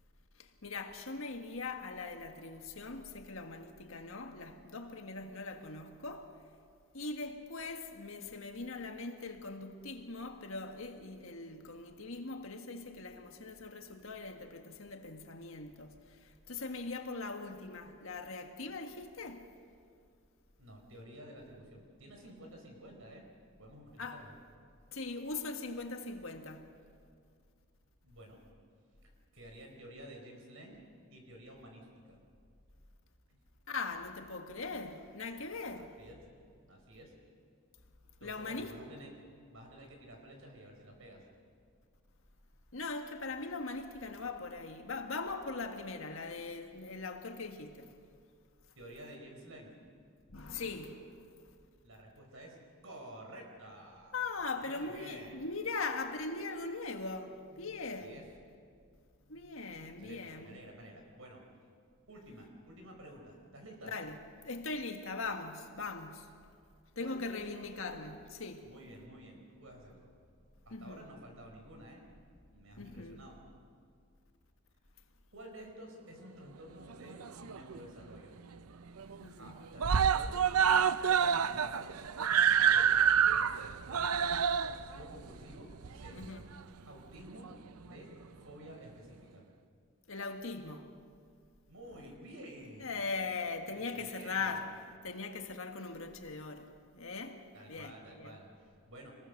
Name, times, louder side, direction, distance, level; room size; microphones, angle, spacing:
voice 1, 0.4-6.4 6.9-19.5 24.0-24.3 24.9-26.8 33.7-36.0 38.2-38.8 42.7-47.9 50.3-51.4 54.1-58.2 59.3-60.7 63.9-66.3 66.9-68.7 70.7-71.0 72.8-73.2 79.2-79.6 86.1-86.4 90.1-91.0 92.8-98.4, left 3 dB, 70° left, 1.7 m, -41 dB
voice 2, 20.6-23.2 23.6-24.3 28.0-28.4 29.0-30.8 31.1-32.2 33.3-33.4 35.7-36.2 36.6-37.1 38.2-39.1 39.5-41.2 48.8-49.7 51.8-52.6 52.8-54.1 54.7-55.5 58.0-58.2 60.0-61.4 62.1-63.9 66.9-67.7 68.6-70.1 70.6-72.0 72.5-73.4 75.3-78.3 79.0-81.9 82.6-82.9 83.3-86.2 86.9-87.5 87.8-88.1 88.4-89.4 91.7-93.0 93.7-94.7 97.5-99.1, right 1 dB, 70° right, 4.9 m, -52 dB
Screaming, 76.9-77.8 78.2-78.3 78.6-78.7 79.0-79.5 79.8-86.6 87.4-87.5, right 8 dB, 85° right, 0.6 m, -28 dB
26.5 x 20.5 x 6.6 m
head